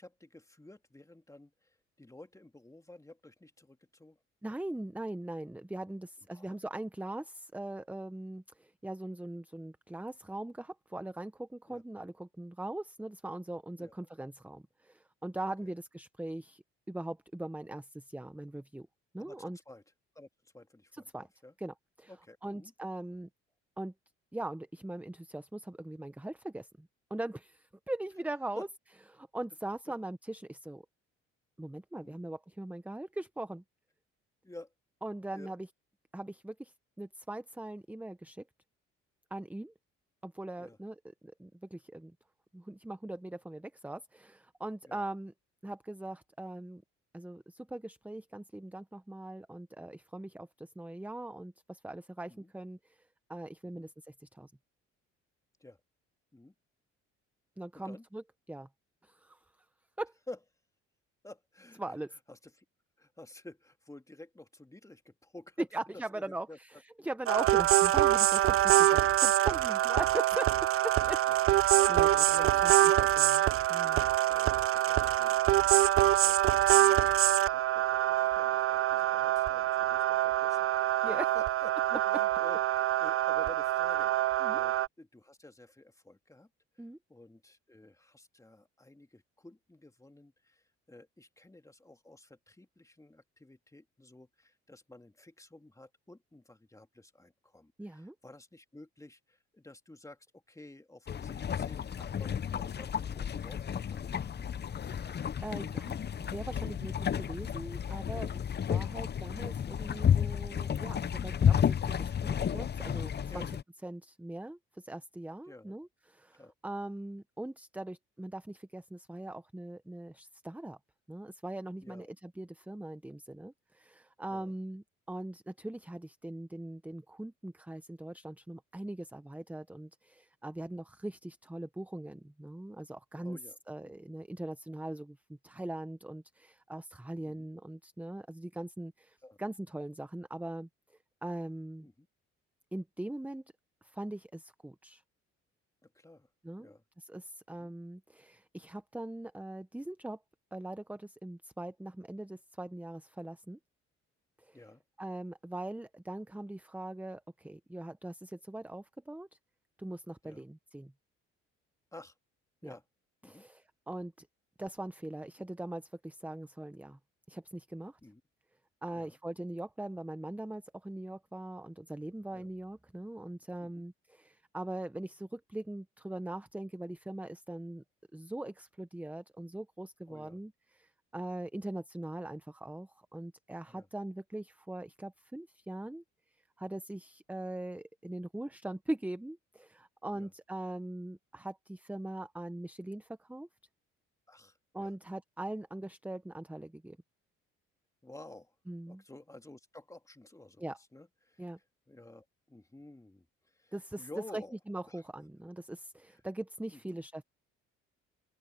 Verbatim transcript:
Kontakt habt ihr geführt, während dann die Leute im Büro waren? Ihr habt euch nicht zurückgezogen? Nein, nein, nein. Wir hatten das also, wir haben so ein Glas äh, ähm, ja, so 'n so 'n so 'n Glasraum gehabt, wo alle reingucken Ja. konnten. Alle guckten raus, ne? Das war unser unser Ja. Konferenzraum. Und da hatten wir Okay. das Gespräch überhaupt über mein erstes Jahr, mein Review, ne? Aber zu Und zweit aber zu zweit, wenn ich Zu fragen darf, zweit, ja? genau. Okay. Und, Mhm. ähm und ja, und ich in meinem Enthusiasmus habe irgendwie mein Gehalt vergessen. Und dann bin ich wieder raus und saß so an meinem Tisch und ich so: „Moment mal, wir haben ja überhaupt nicht über mein Gehalt gesprochen.“ Ja. Und dann Ja. habe ich habe ich wirklich 'ne zwei Zeilen E-Mail geschickt an ihn, obwohl er, Ja. ne, äh, äh, wirklich, ähm, hu nicht mal hundert Meter von mir weg saß und, Ja. ähm, habe gesagt, ähm: „Also, super Gespräch, ganz lieben Dank noch mal und, äh, ich freue mich auf das neue Jahr und was wir alles erreichen Mhm. können. Äh, ich will mindestens sechzigtausend.“ Ja. Mhm. Und dann Und kam dann? zurück: „Ja.“ Das war alles. Hast du v hast du wohl direkt noch zu niedrig gepokert, Ja, wenn ich das habe ja so dann nicht auch mehr ich habe dann auch Ja. Äh, aber mal 'ne Mhm. Frage. Äh, du hast ja sehr viel Erfolg gehabt Mhm. und, äh, hast ja einige Kunden gewonnen. Äh, ich kenne das auch aus vertrieblichen Aktivitäten so, dass man 'n Fixum hat und 'n variables Einkommen. Ja. War das nicht möglich, dass du sagst: „Okay, auf diese Äh, ja, wäre wahrscheinlich möglich gewesen, aber es war halt damals irgendwie so ja, ich habe halt gedacht, also, zwanzig Prozent mehr fürs erste Jahr, Ja, ne? klar. Ähm, und dadurch man darf nicht vergessen, es war ja auch 'ne 'ne Start-up, ne? Es war ja noch nicht mal Ja. 'ne etablierte Firma in dem Sinne. Ja. Ähm, und natürlich hatte ich den den den Kundenkreis in Deutschland schon um einiges erweitert und, äh, wir hatten noch richtig tolle Buchungen, ne? Also, auch Oh ja. ganz, äh, ne, international, so von Thailand und Australien und ne, also, die ganzen Ja. ganzen tollen Sachen. Aber, ähm, Mhm. in dem Moment fand ich es gut. Na klar, Ne? ja. Das ist, Mhm. ähm ich habe dann, äh, diesen Job, äh, leider Gottes im zweiten nach dem Ende des zweiten Jahres verlassen Ja. ähm, weil dann kam die Frage: „Okay, ja, du hast es jetzt so weit aufgebaut, du musst nach Ja. Berlin ziehen.“ Ach, Ja. ja. Mhm. Und das war 'n Fehler. Ich hätte damals wirklich sagen sollen: „Ja.“ Ich habe es nicht gemacht. Mhm. Äh, Ja. ich wollte in New York bleiben, weil mein Mann damals auch in New York war und unser Leben war in Ja. New York, ne? Und, Mhm. ähm aber wenn ich so rückblickend drüber nachdenke, weil die Firma ist dann so explodiert und so groß Oh ja. geworden, äh, international einfach auch. Und er hat Ja. dann wirklich vor, ich glaube, fünf Jahren hat er sich, äh, in den Ruhestand begeben Ja. und, ähm, hat die Firma an Michelin verkauft Ach, ja. und hat allen Angestellten Anteile gegeben. Wow. Mhm. Also also, Stock Options oder so Ja, was, ne? ja. Ja, mhm. Das das das rechne Ja. ich ihm auch hoch an, ne? Das ist da gibt's nicht Mhm. viele Chefs.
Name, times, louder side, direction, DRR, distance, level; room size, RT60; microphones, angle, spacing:
voice 1, 0.0-4.2 6.3-6.6 11.7-11.8 13.7-13.9 15.6-15.7 19.2-19.8 20.1-21.5 22.1-22.7 28.6-28.7 29.9-30.0 32.0-32.2 34.4-34.7 35.3-35.5 40.6-40.8 44.9-45.0 52.3-52.5 53.7-53.9 55.6-55.8 56.3-56.5 57.7-58.0 60.3-60.4 61.2-62.0 62.3-62.6 63.0-66.6 71.3-71.4 71.7-73.3 74.3-86.5 86.7-104.5 113.3-113.5 115.5-115.8 116.4-116.5 121.8-122.1 124.3-124.6 133.2-133.6 133.8-134.0 137.2-137.5 139.2-139.4 141.8-142.1 145.8-146.3 146.6-146.8 147.5-147.7 154.5-154.8 160.2-160.5 161.9-162.1 162.6-162.8 163.2-163.4 168.0-168.2 168.9-169.2 172.3-172.5 173.6-173.8 180.1-180.4 183.7-183.9 190.1-190.3 194.3-194.9 198.0-198.5 198.9-201.4 201.9-204.6 204.9-205.0 206.1-206.2 206.7-207.0, left 2 dB, 10° left, 2.4 m, -52 dB
voice 2, 4.4-18.9 19.1-19.6 20.9-21.3 21.6-22.1 22.4-23.3 23.8-23.9 24.3-28.7 29.1-30.8 31.6-33.6 35.0-35.7 36.1-38.4 39.3-39.7 40.2-42.1 42.5-45.3 45.6-46.8 47.1-54.5 57.6-58.7 59.0-59.4 60.0-60.1 61.8-62.1 65.7-66.8 67.0-73.4 73.7-74.0 81.0-81.2 84.4-84.6 86.8-87.0 97.8-98.1 104.8-113.4 113.8-120.8 121.1-133.4 133.7-135.2 135.4-140.7 141.2-141.9 142.7-143.4 143.8-145.0 146.4-146.7 147.0-150.2 150.5-153.6 154.4-154.6 155.0-159.3 159.8-160.9 162.6-162.7 163.2-164.3 164.6-167.0 167.3-168.0 168.8-177.8 178.1-186.0 186.6-193.5 194.7-197.0 198.7-199.0 200.6-200.8 201.4-201.6 203.7-207.2, right 1 dB, 5° right, 0.9 m, -41 dB
sound 1, 67.3-84.9, right 14 dB, 50° right, 0.4 m, -25 dB
sound 2, 101.1-113.6, left 8 dB, 35° left, 0.8 m, -32 dB
open air
supercardioid pair, 75°, 29 cm